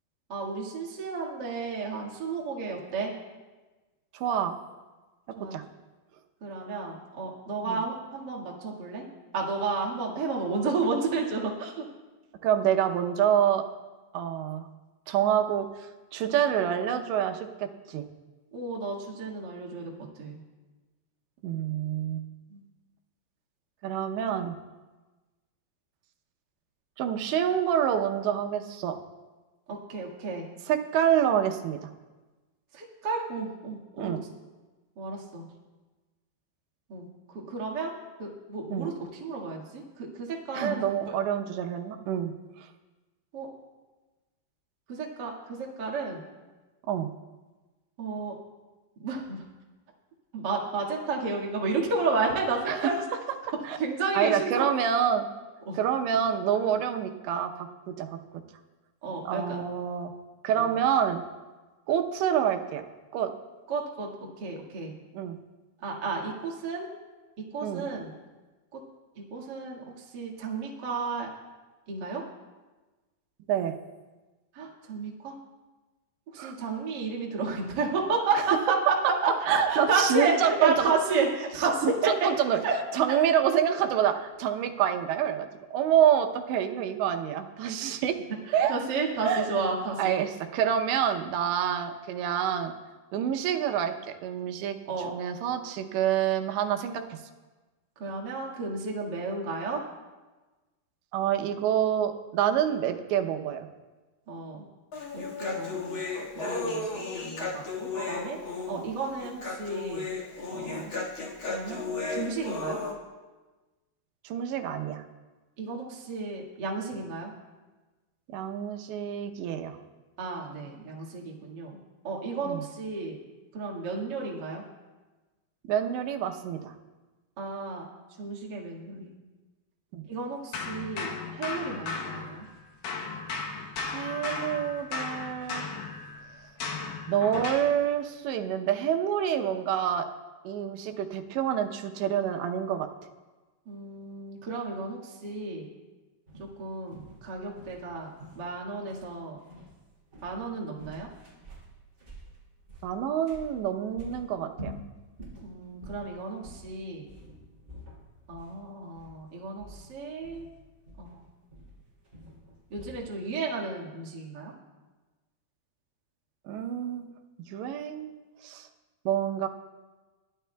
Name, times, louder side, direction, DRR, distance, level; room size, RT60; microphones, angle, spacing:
voice 1, 0.3-3.2 5.4-5.5 6.4-9.0 9.3-11.8 18.5-20.4 22.5-22.6 29.7-30.5 32.7-34.2 35.0-35.4 36.9-37.9 38.2-41.1 43.3-43.5 44.9-46.2 48.0-48.4 49.0-49.4 50.3-53.0 53.8-54.7 55.6-55.8 59.0-59.6 60.5-60.7 63.7-64.1 64.4-64.9 65.8-66.9 67.4-68.1 68.7-68.8 69.1-71.3 71.9-72.2 74.5-75.3 76.3-78.9 79.2-82.1 82.6-82.7 83.1-83.2 88.5-90.1 94.9-95.1 98.0-99.8 104.3-104.6 105.1-106.0 106.3-108.4 108.7-110.0 110.5-110.9 111.4-112.8 115.6-117.3 120.2-121.8 122.0-123.2 123.5-124.6 127.4-127.8 128.2-129.1 130.0-132.5 143.6-145.7 146.6-149.4 150.2-151.1 155.4-157.1 158.3-160.5 161.0-161.2 162.7-164.5, right 4 dB, 60° right, -2 dB, 1.0 m, -32 dB
voice 2, 4.1-4.6 5.5-5.6 7.7-7.8 12.4-13.7 14.1-14.7 15.1-18.1 21.4-22.3 23.8-24.6 27.0-29.0 30.7-31.9 34.0-34.2 38.7-38.9 40.5-42.7 46.9-47.1 52.7-52.9 53.6-53.8 54.1-55.3 55.7-58.2 59.2-60.1 60.4-61.2 61.9-62.8 63.1-63.3 65.1-65.4 67.6-67.9 73.5-73.7 76.4-76.6 78.3-78.4 79.5-80.9 81.8-82.6 82.9-88.2 88.5-88.8 89.2-89.5 90.0-92.7 93.1-93.9 94.2-94.8 95.0-97.2 101.1-103.7 108.7-108.8 114.2-115.0 118.3-119.8 122.4-122.7 125.7-126.7 129.9-130.0 133.9-135.7 137.1-140.1 140.4-142.9 152.8-154.7 166.5-167.1 167.5-168.1 168.4-168.7 169.1-169.5, right 9 dB, 90° right, 6 dB, 3.1 m, -27 dB
Human voice, 104.9-112.9, left 3 dB, 50° left, 1.5 m, -34 dB
sound 1, 130.5-132.6 132.8-137.8, left 4 dB, 75° left, 1.8 m, -36 dB
sound 2, 146.3-163.1, right 1 dB, 20° right, 2.2 m, -48 dB
21.5 x 13.5 x 2.3 m, 1.2 s
omnidirectional pair, 5.0 m